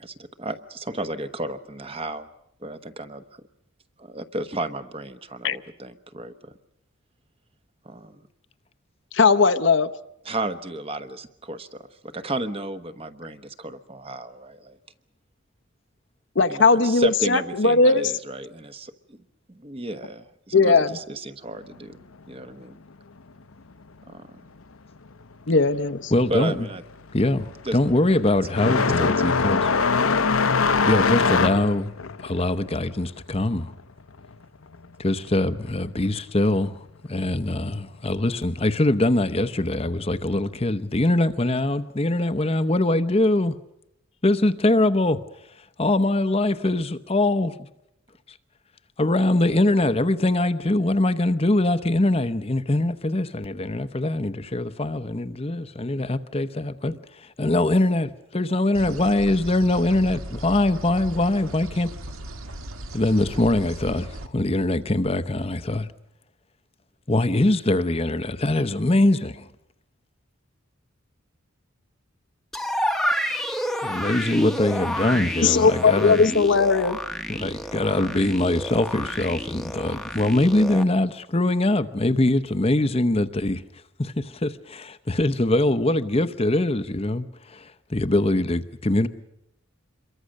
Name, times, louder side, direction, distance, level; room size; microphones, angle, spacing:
voice 1, 0.0-2.3 2.6-3.4 4.0-6.5 7.8-8.2 10.2-14.8 16.5-19.2 19.5-22.8 24.1-24.3 26.3-26.8 27.6-28.2 28.5-29.3 30.1-30.3, right 2 dB, 25° right, 1.0 m, -34 dB
voice 2, 9.1-9.9 16.4-18.1 20.5-20.9 25.5-26.1 75.4-77.0, left 4 dB, 55° left, 0.8 m, -18 dB
sound 1, 26.0-26.3 26.6-34.9 35.2-36.2 37.2-37.3 38.1-38.2 40.0-40.1, left 4 dB, 80° left, 1.0 m, -23 dB
voice 3, 26.1-26.7 27.1-29.7 30.8-31.9 32.2-33.7 35.0-36.8 37.1-43.5 44.2-45.2 45.8-47.6 49.0-57.0 57.4-61.9 62.9-64.1 64.3-65.9 67.1-69.4 73.8-76.2 77.3-83.6 84.0-87.3 87.5-87.6 87.9-89.1, left 1 dB, 30° left, 0.8 m, -22 dB
sound 2, 58.7-64.3, right 1 dB, 85° right, 1.8 m, -37 dB
sound 3, 72.5-80.8, equal, ahead, 1.0 m, -29 dB
27.0 x 23.0 x 6.5 m
head